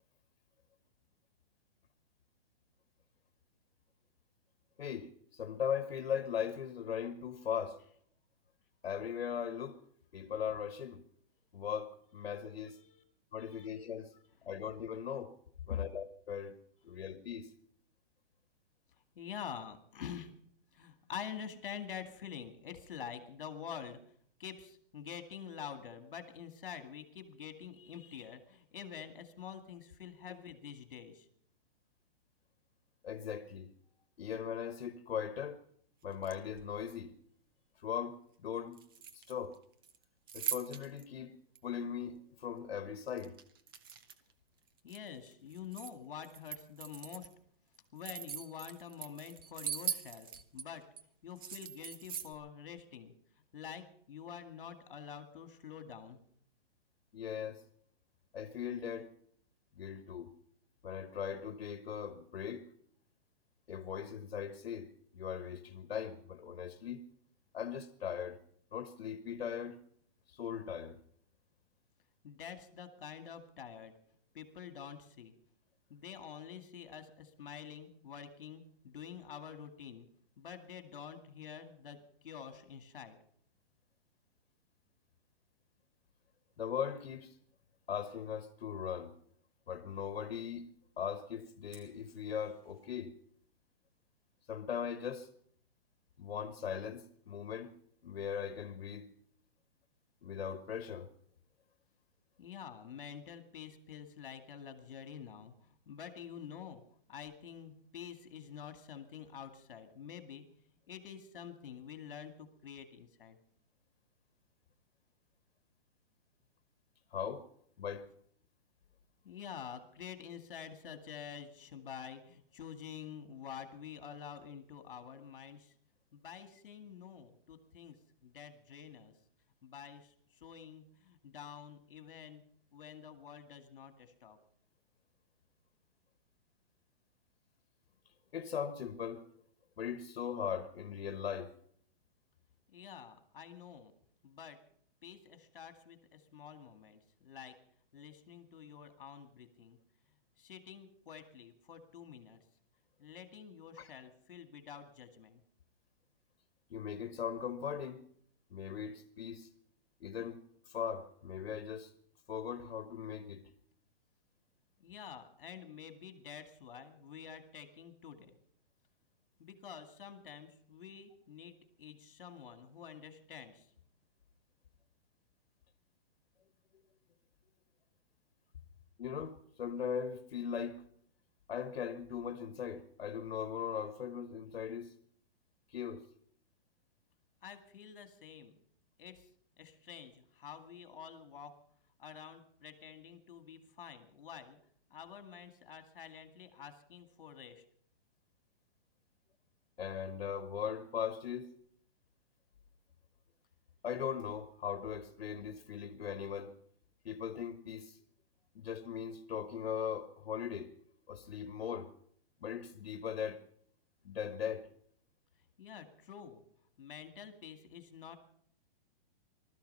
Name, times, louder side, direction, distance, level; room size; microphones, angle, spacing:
voice 1, 4.8-7.8 8.8-9.8 10.1-11.0 11.5-12.8 13.3-14.1 14.4-15.3 15.7-16.6 16.8-17.5 33.0-33.7 34.2-35.6 36.0-37.1 37.8-38.8 39.1-39.6 40.3-41.3 41.6-43.3 57.1-57.6 58.3-59.1 59.7-60.3 60.8-62.7 63.7-64.9 65.1-67.0 67.5-68.4 68.7-69.8 70.3-71.0 86.6-87.3 87.9-89.1 89.7-90.7 91.0-93.1 94.5-95.3 96.2-97.7 98.0-99.1 100.2-101.1 117.1-117.5 117.8-118.1 138.3-139.2 139.8-141.5 153.8-153.9 156.7-158.0 158.5-159.5 160.0-160.4 160.7-161.9 162.3-163.4 179.0-180.8 181.5-184.9 185.7-186.0 199.8-201.5 203.8-206.5 207.0-208.0 208.5-210.7 211.1-211.9 212.4-213.4 214.0-214.7, left 8 dB, 80° left, 1.4 m, -39 dB
voice 2, 12.6-13.0 13.3-13.7 15.7-15.9 19.2-20.3 20.7-24.0 24.4-31.3 44.8-47.3 47.9-50.9 51.2-53.1 53.5-56.2 72.2-73.9 74.3-75.3 75.9-80.1 80.4-83.2 102.4-105.5 105.9-106.8 107.1-110.4 110.9-113.4 119.2-125.7 126.1-128.0 128.2-129.1 129.6-132.4 132.7-134.4 142.7-143.9 144.2-144.6 145.0-147.5 147.9-149.8 150.4-152.4 153.0-155.4 164.8-168.3 169.4-173.7 187.4-188.5 189.0-189.3 189.6-191.6 192.0-194.6 194.9-197.6 215.6-216.4 216.8-218.2, left 8 dB, 60° left, 2.2 m, -48 dB
sound 1, 36.1-36.8 38.7-39.6 39.8-41.0 41.6-41.7 43.1-44.3 44.7-45.9 46.2-47.3 47.7-50.6 51.0-51.1 51.4-52.3, right 8 dB, 25° right, 0.6 m, -41 dB
Fire, 91.7-92.9, right 2 dB, 50° right, 5.2 m, -63 dB
19.5 x 13.0 x 5.6 m
hypercardioid pair, 175°, 30 cm